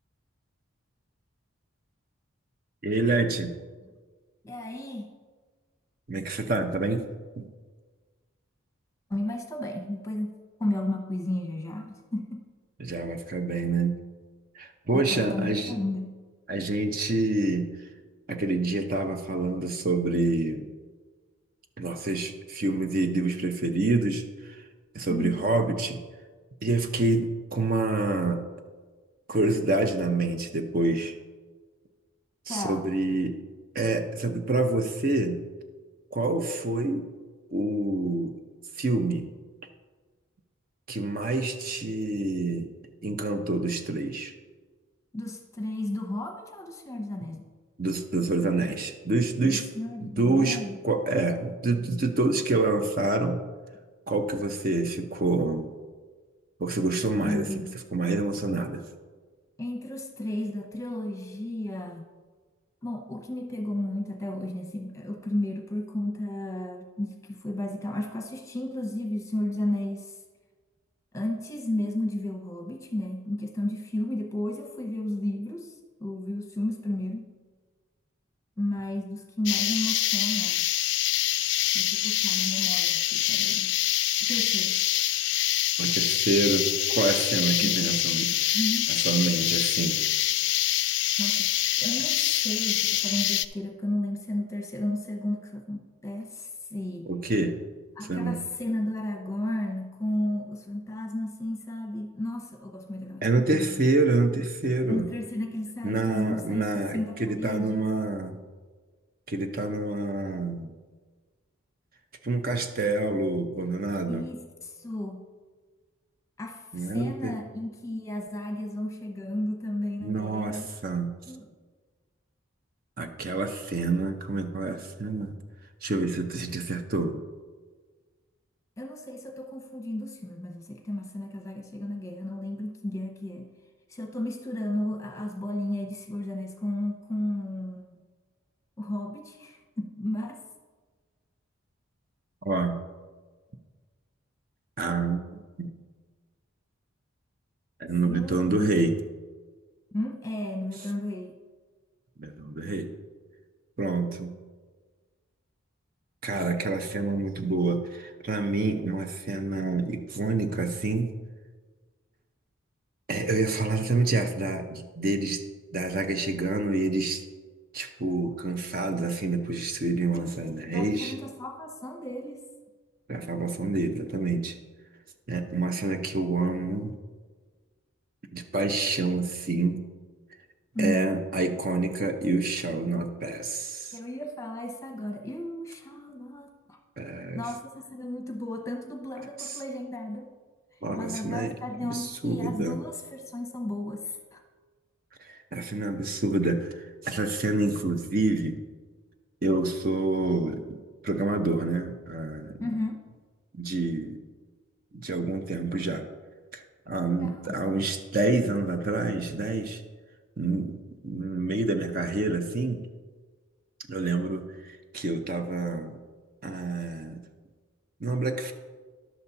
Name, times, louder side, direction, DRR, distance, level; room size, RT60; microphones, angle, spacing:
voice 1, 2.8-3.5 6.1-7.1 7.4-7.5 12.8-13.9 14.5-15.7 16.5-17.7 18.3-20.7 21.8-24.6 24.9-26.0 26.6-28.4 29.3-31.1 32.5-33.4 33.7-35.4 36.1-37.1 37.5-38.4 38.8-39.3 40.9-42.7 43.0-44.3 47.8-49.6 50.0-50.6 50.8-53.4 54.1-55.7 56.6-57.5 57.9-58.8 85.8-88.6 88.9-90.0 97.1-97.5 98.1-98.4 103.2-105.1 105.8-108.4 109.3-110.7 112.2-114.3 116.7-117.3 120.0-121.1 123.0-125.4 125.8-127.2 142.4-142.8 144.8-145.7 147.8-148.9 152.2-152.9 153.8-154.4 156.2-161.1 163.1-165.4 165.7-167.2 167.7-171.2 173.1-174.6 175.3-176.9 178.3-179.8 180.8-184.0 187.0-187.4 189.5-189.6 190.8-191.5 191.9-192.8 195.2-198.6 199.4-202.7 203.5-204.2 204.9-206.0 206.5-209.8 210.4-210.8 211.0-212.8 213.9-216.0 216.4-217.2 218.0-218.5, right 3 dB, 45° right, 6 dB, 0.6 m, -27 dB
voice 2, 4.4-5.1 9.1-10.3 10.6-12.4 14.9-16.2 25.1-25.4 32.5-32.9 45.1-47.5 49.4-50.8 57.2-57.8 59.6-62.1 62.8-70.2 71.1-77.3 78.6-80.7 81.7-83.8 84.2-84.9 87.6-87.9 88.5-88.9 91.2-97.1 98.0-103.8 104.9-107.9 114.1-115.3 116.4-120.7 121.3-121.5 128.8-133.5 133.9-138.0 138.8-140.4 148.1-148.9 149.9-151.3 159.1-159.5 170.1-172.4 180.7-181.2 183.9-186.8 187.3-190.3 190.9-194.4 202.6-203.0 207.0-207.6, left 1 dB, 15° left, 3 dB, 0.9 m, -33 dB
sound 1, 79.5-93.5, left 14 dB, 55° left, 0.3 m, -25 dB
11.0 x 4.1 x 7.0 m, 1.4 s
head